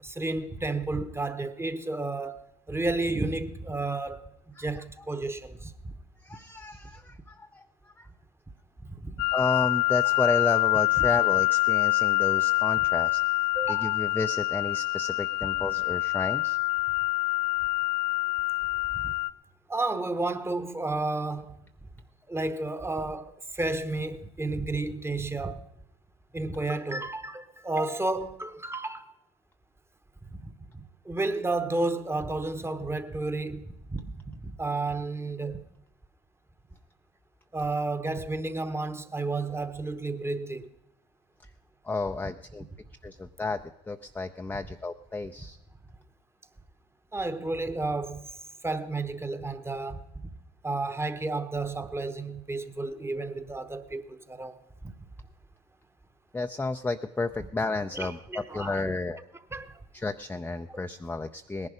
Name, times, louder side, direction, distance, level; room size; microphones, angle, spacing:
voice 1, 0.0-2.4 2.7-4.3 4.6-5.9 8.8-9.1 11.0-11.1 12.8-12.9 13.5-14.0 19.0-19.1 19.7-21.6 22.3-25.6 26.3-29.1 30.4-35.6 37.5-40.7 47.1-48.3 48.6-50.1 50.6-54.5 54.8-54.9 57.9-58.9 59.5-59.8 60.7-60.8, right 2 dB, 10° right, 1.0 m, -32 dB
voice 2, 6.2-7.7 8.0-8.1 9.3-13.2 13.7-16.6 41.8-42.6 43.0-43.6 43.9-45.6 56.3-59.2 59.9-61.7, left 3 dB, 10° left, 0.5 m, -32 dB
sound 1, 9.2-19.3, left 21 dB, 60° left, 0.4 m, -26 dB
18.5 x 11.0 x 5.0 m
hypercardioid pair, 80°, 21 cm